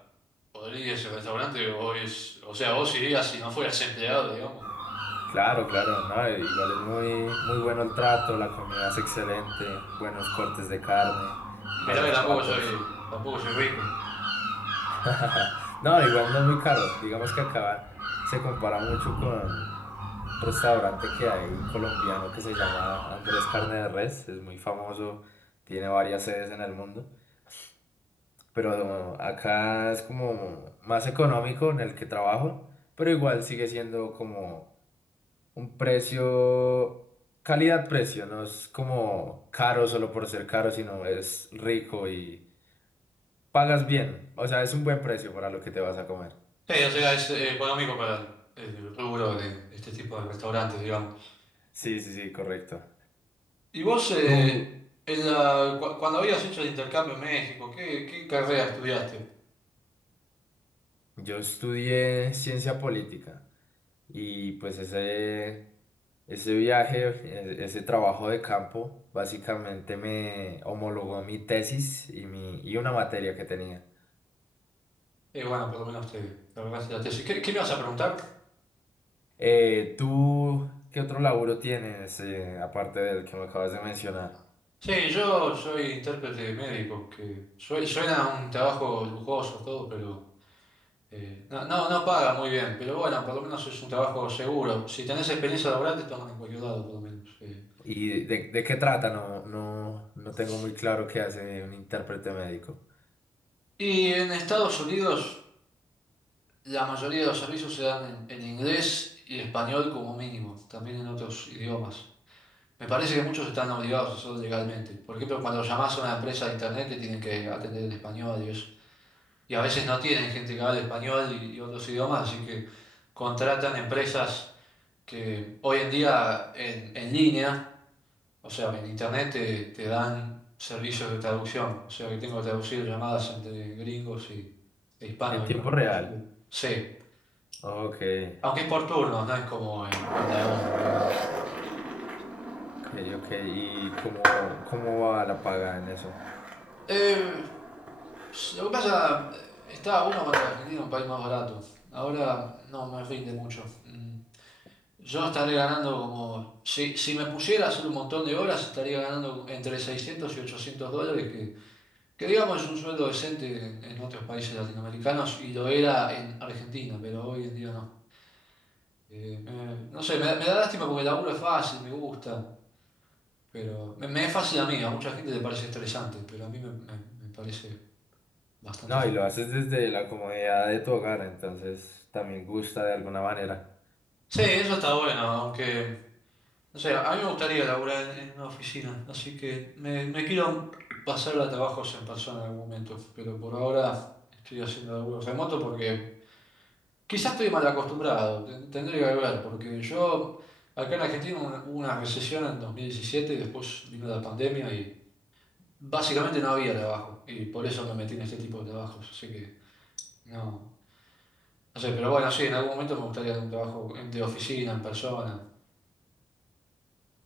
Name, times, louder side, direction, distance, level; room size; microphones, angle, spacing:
voice 1, 0.5-4.6 11.8-12.8 13.1-14.2 46.7-48.3 48.6-51.3 53.7-54.6 55.1-59.2 75.3-78.2 84.8-90.2 91.1-97.6 100.5-100.6 103.8-105.4 106.6-112.0 112.3-112.4 112.8-118.6 119.5-124.4 125.1-127.6 128.4-130.3 130.6-134.4 135.0-135.5 135.8-136.2 136.5-136.8 138.4-141.1 146.9-147.5 148.3-149.4 149.7-151.6 151.9-154.6 155.0-161.7 162.2-167.8 169.1-172.4 173.5-177.7 178.6-178.9 184.3-185.9 186.7-190.6 191.1-194.0 194.4-196.0 197.1-200.3 200.8-204.9 205.8-209.5 210.2-210.6 211.7-215.4, equal, 10° left, 1.6 m, -30 dB
sound 1, 4.6-23.7, equal, 35° right, 1.7 m, -33 dB
voice 2, 5.3-11.4 11.8-12.6 14.9-17.9 18.3-19.8 20.4-25.2 25.7-27.1 27.5-27.7 28.6-32.6 33.0-34.6 35.6-37.0 37.4-42.4 43.5-46.3 51.8-52.8 54.3-54.6 61.2-63.4 64.1-65.6 66.3-73.8 79.4-84.3 97.8-102.8 135.3-136.1 137.6-138.4 142.8-146.1 178.9-183.6, left 3 dB, 30° left, 0.4 m, -29 dB
Skateboard, 139.9-150.8 153.3-153.4, right 1 dB, 15° right, 0.9 m, -33 dB
3.5 x 2.6 x 4.4 m
cardioid pair, 50°, 8 cm